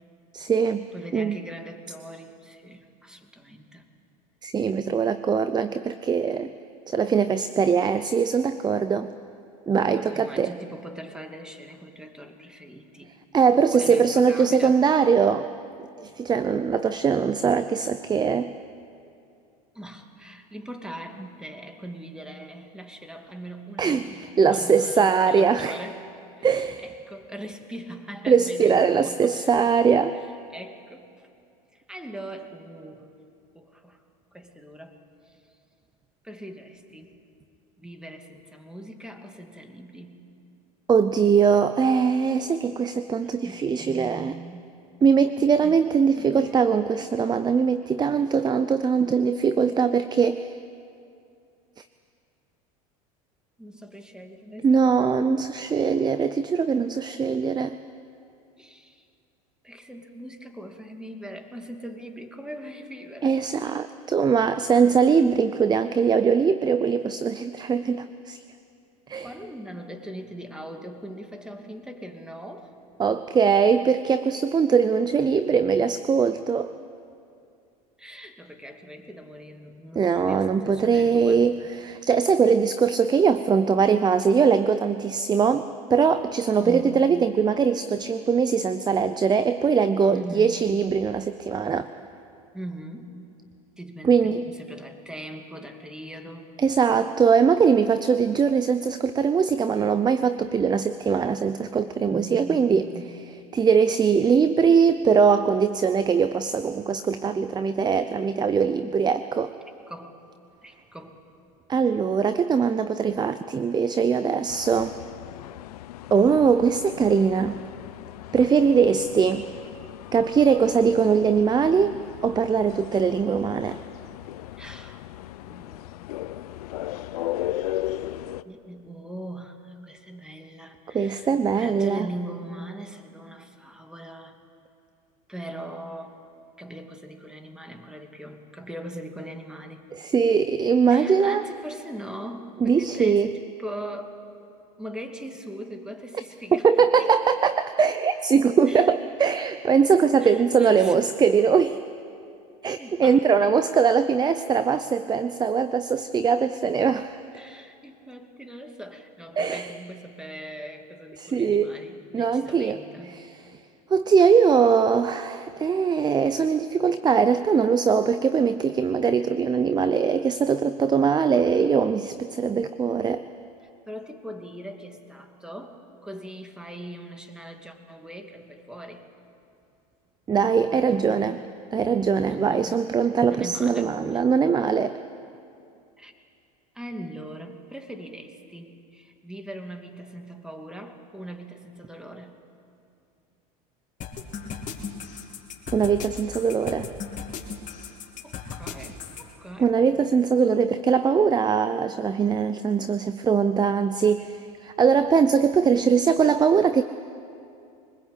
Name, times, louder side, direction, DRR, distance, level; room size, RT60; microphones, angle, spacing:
voice 1, 0.3-0.9 1.1-1.4 4.4-6.5 6.9-9.1 9.7-10.5 13.3-15.5 16.0-18.5 23.8-25.8 26.4-26.8 28.3-30.2 40.9-44.4 45.0-50.5 54.6-57.8 63.2-68.4 69.1-69.3 73.0-76.7 80.0-85.6 85.9-91.9 94.0-94.5 96.6-102.9 103.5-109.5 111.7-115.0 116.1-117.6 118.3-119.5 120.1-123.8 130.9-132.1 139.9-141.4 142.6-143.3 146.6-151.8 152.6-157.2 159.4-159.7 161.2-161.8 162.1-163.4 163.9-173.2 180.3-181.4 181.7-185.0 195.7-196.9 199.6-206.8, right 6 dB, 20° right, 12 dB, 0.7 m, -21 dB
voice 2, 0.9-3.8 9.9-13.1 13.7-14.8 19.7-26.5 26.8-29.6 30.5-31.3 31.7-33.1 33.5-34.0 34.3-35.0 35.3-35.4 36.2-37.1 37.8-40.2 43.2-44.8 45.3-45.8 46.1-46.7 53.6-54.8 58.6-59.1 59.6-63.4 69.2-72.7 74.7-74.8 78.0-81.5 86.6-87.1 90.1-90.5 92.5-93.2 93.8-96.5 102.1-103.1 109.9-110.2 110.6-111.2 124.6-125.9 128.4-131.3 131.5-134.4 135.3-136.1 136.6-139.8 140.9-144.2 144.8-147.1 148.7-148.9 150.2-151.0 152.8-153.5 157.3-163.2 173.6-179.1 180.7-181.4 182.3-182.9 183.3-184.2 186.0-186.1 186.7-192.3 198.2-199.7, right 1 dB, 5° right, 4 dB, 2.6 m, -40 dB
sound 1, 114.5-128.4, left 14 dB, 80° left, 0.7 m, -37 dB
sound 2, 194.0-199.2, left 6 dB, 40° left, 3.4 m, -36 dB
23.5 x 20.5 x 8.4 m, 2.5 s
hypercardioid pair, 95°, 19 cm